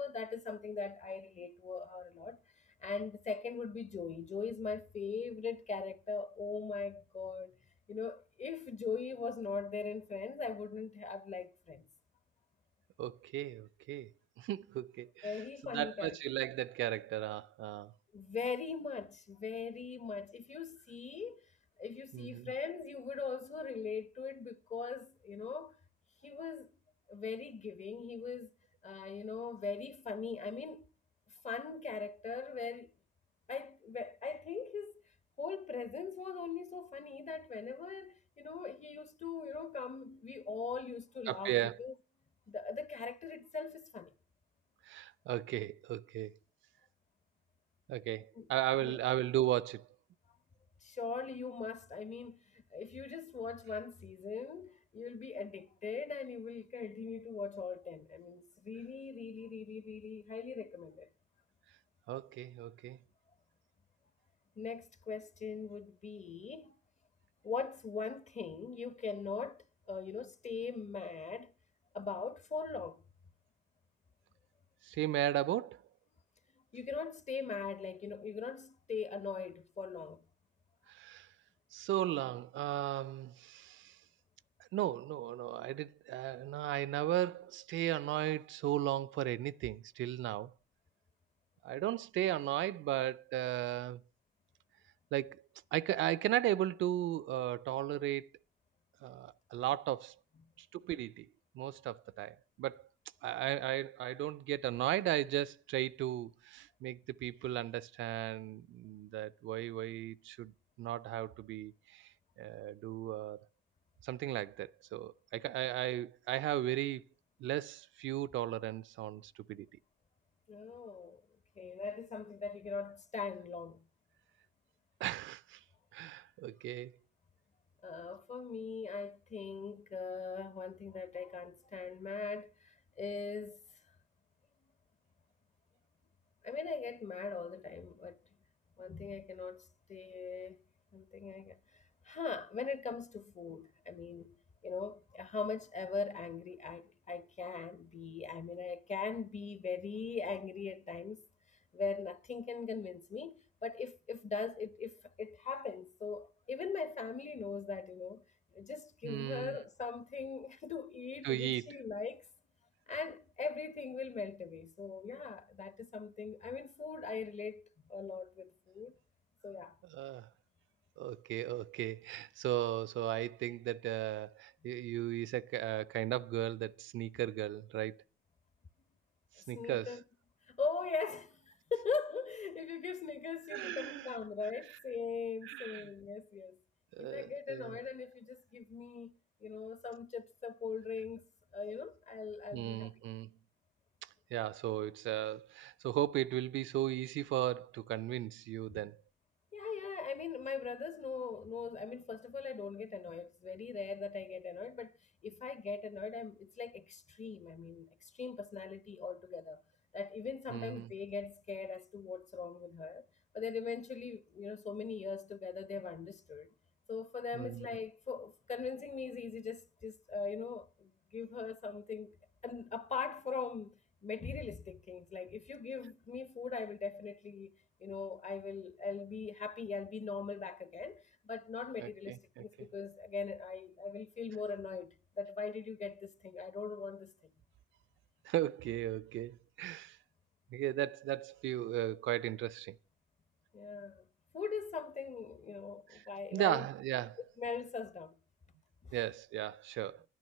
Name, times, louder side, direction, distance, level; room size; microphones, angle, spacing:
voice 1, 0.0-2.4 2.8-7.6 7.9-11.9 15.2-16.2 18.1-21.4 21.8-25.8 26.2-26.7 27.1-28.5 28.8-30.8 31.4-32.9 33.5-34.9 35.4-41.9 42.5-44.1 48.4-48.5 48.8-49.0 50.8-61.1 64.6-66.8 67.4-71.5 71.9-73.0 76.7-80.2 120.5-121.2 121.6-123.8 127.8-133.6 136.4-138.2 138.8-140.6 140.9-144.4 144.6-151.2 151.7-158.2 158.5-162.3 162.9-168.9 169.4-169.8 179.5-180.0 180.5-186.6 187.0-189.1 189.4-191.2 191.5-192.9 198.7-198.8 199.5-204.9 205.2-209.6 209.9-213.0 213.3-216.5 216.9-222.2 222.4-227.5 227.8-234.9 235.1-237.1 243.5-244.1 244.3-246.7 247.4-248.2 248.8-249.0, left 5 dB, 35° left, 0.9 m, -41 dB
voice 2, 13.0-14.1 14.4-15.3 15.7-17.9 22.1-22.5 41.3-41.8 44.9-46.3 47.9-49.9 62.1-63.0 74.8-75.8 80.9-81.3 81.7-84.0 84.6-90.5 91.6-94.0 95.1-95.4 95.7-98.3 99.0-100.2 100.6-101.3 101.5-102.9 103.2-110.5 110.8-112.1 112.4-113.5 114.0-117.0 117.4-119.7 125.0-125.6 125.9-126.9 159.0-159.6 161.2-161.6 169.8-170.3 171.0-178.0 179.5-180.0 183.5-184.2 185.4-185.9 186.9-187.8 192.5-193.3 194.0-199.0 210.5-210.9 217.3-217.7 231.8-232.4 238.2-240.0 240.5-242.8 245.9-246.0 246.3-247.2 248.9-250.0, right 14 dB, 75° right, 0.4 m, -36 dB
10.5 x 9.4 x 5.5 m
cardioid pair, 90°, 20 cm